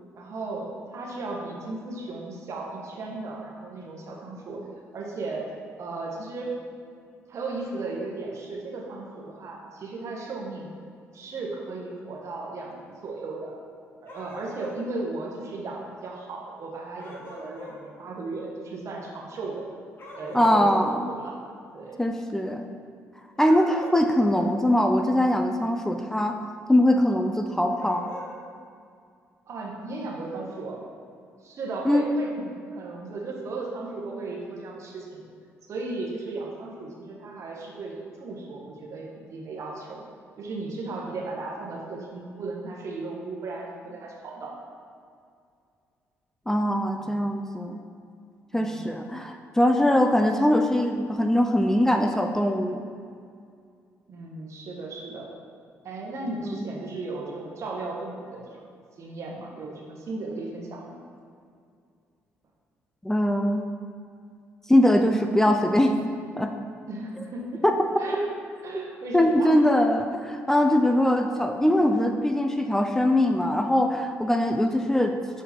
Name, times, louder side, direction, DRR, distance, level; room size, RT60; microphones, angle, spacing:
voice 1, 0.1-4.7 4.9-5.5 5.8-6.5 7.3-10.7 11.1-13.5 14.0-19.8 20.2-21.4 21.7-22.0 29.5-30.8 31.4-35.2 35.7-40.0 40.4-44.5 47.0-47.2 48.5-48.9 54.1-55.3 55.8-58.6 59.0-61.0 66.9-67.6 68.0-68.3 68.6-69.6, right 3 dB, 60° right, -1 dB, 1.4 m, -35 dB
sound 1, 14.1-14.9 17.0-17.8 20.0-20.6 23.3-24.1 27.8-28.3, left 1 dB, 40° left, 1.6 m, -42 dB
voice 2, 20.3-21.1 22.0-22.7 23.4-26.4 26.7-28.1 31.8-32.1 46.5-47.8 48.5-52.8 56.4-56.6 63.0-63.7 64.7-66.0 66.4-66.5 67.6-67.7 69.1-75.2, left 1 dB, 10° left, 4 dB, 0.5 m, -22 dB
6.0 x 5.3 x 4.4 m, 2.3 s
supercardioid pair, 70°, 6 cm